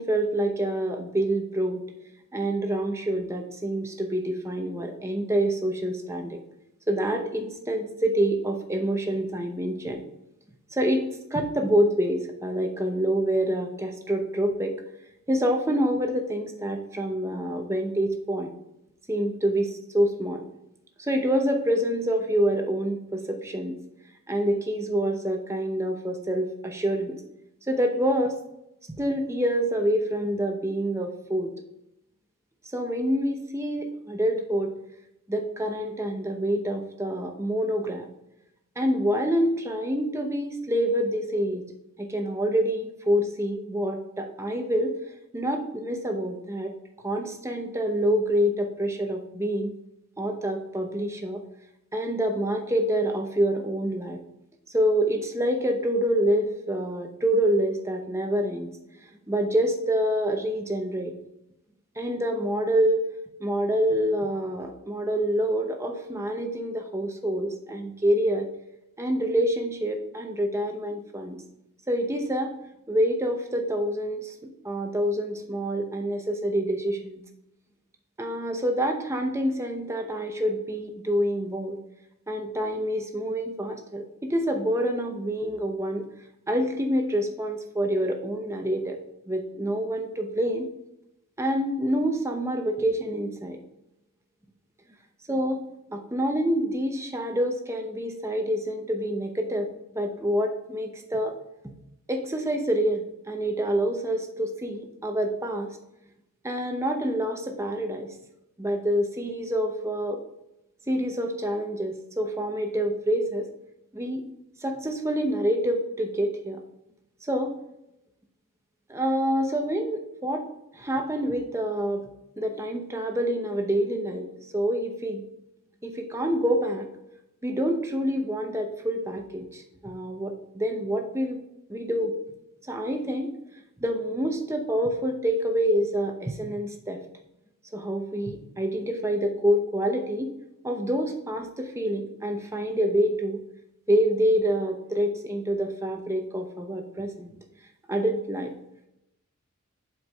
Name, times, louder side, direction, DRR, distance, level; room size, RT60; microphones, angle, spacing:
voice 1, 0.0-1.8 2.3-6.4 6.9-10.0 10.7-14.7 15.3-18.5 19.1-20.4 21.0-23.8 24.3-27.2 27.7-28.4 28.9-31.6 32.7-34.7 35.3-38.1 38.8-41.6 42.0-45.0 45.3-46.7 47.0-49.7 50.2-51.4 51.9-54.2 54.7-58.7 59.3-61.1 62.0-63.0 63.4-68.5 69.0-71.4 71.9-72.5 72.9-74.4 74.6-77.2 78.2-81.8 82.3-86.0 86.5-89.0 89.3-90.7 91.4-93.6 95.3-95.6 95.9-101.4 101.6-101.7 102.1-105.8 106.4-108.1 108.6-110.2 110.9-113.5 113.9-114.3 114.6-116.6 117.2-117.5 118.9-120.5 120.7-122.0 122.4-124.3 124.5-125.2 125.8-126.9 127.4-131.4 131.7-132.1 132.7-133.3 133.8-137.0 137.7-140.3 140.6-143.4 143.9-147.4 147.9-148.5, equal, 10° right, 4 dB, 0.7 m, -27 dB
8.2 x 4.6 x 3.5 m, 0.87 s
head